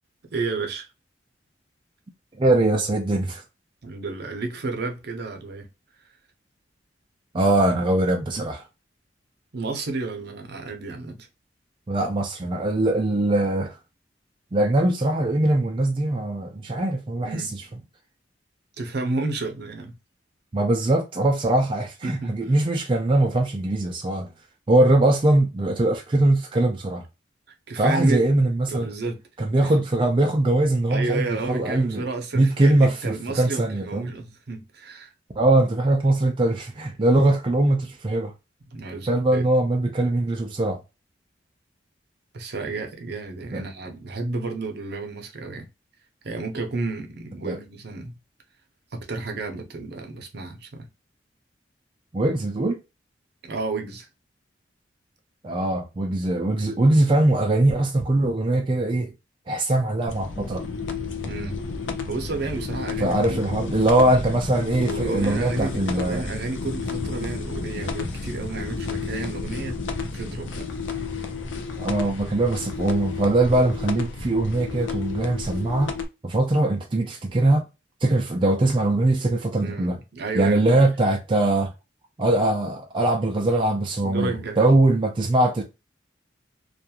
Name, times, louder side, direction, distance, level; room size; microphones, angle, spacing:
voice 1, 0.3-0.9 3.8-5.7 9.5-11.3 17.2-17.5 18.8-19.9 22.0-22.5 27.7-28.2 28.7-29.2 29.6-29.7 30.9-35.1 38.7-39.5 42.3-45.7 46.2-48.2 48.9-50.9 53.4-54.1 61.2-61.6 62.1-63.4 64.8-69.8 70.1-70.7 79.6-80.8 84.0-84.7, right 3 dB, 60° right, 0.7 m, -31 dB
voice 2, 2.4-3.4 7.3-8.7 11.9-13.8 14.5-17.6 20.5-24.3 24.7-27.0 27.8-28.9 29.4-32.0 32.3-34.1 35.4-38.3 39.1-40.8 43.5-43.6 47.4-47.6 52.1-52.8 55.4-59.1 59.5-60.7 63.0-66.3 71.8-76.0 76.2-77.7 78.0-80.0 80.4-81.7 82.2-85.6, right 2 dB, 30° right, 0.4 m, -21 dB
sound 1, 60.1-76.1, left 4 dB, 90° left, 0.5 m, -32 dB
2.5 x 2.3 x 2.7 m
head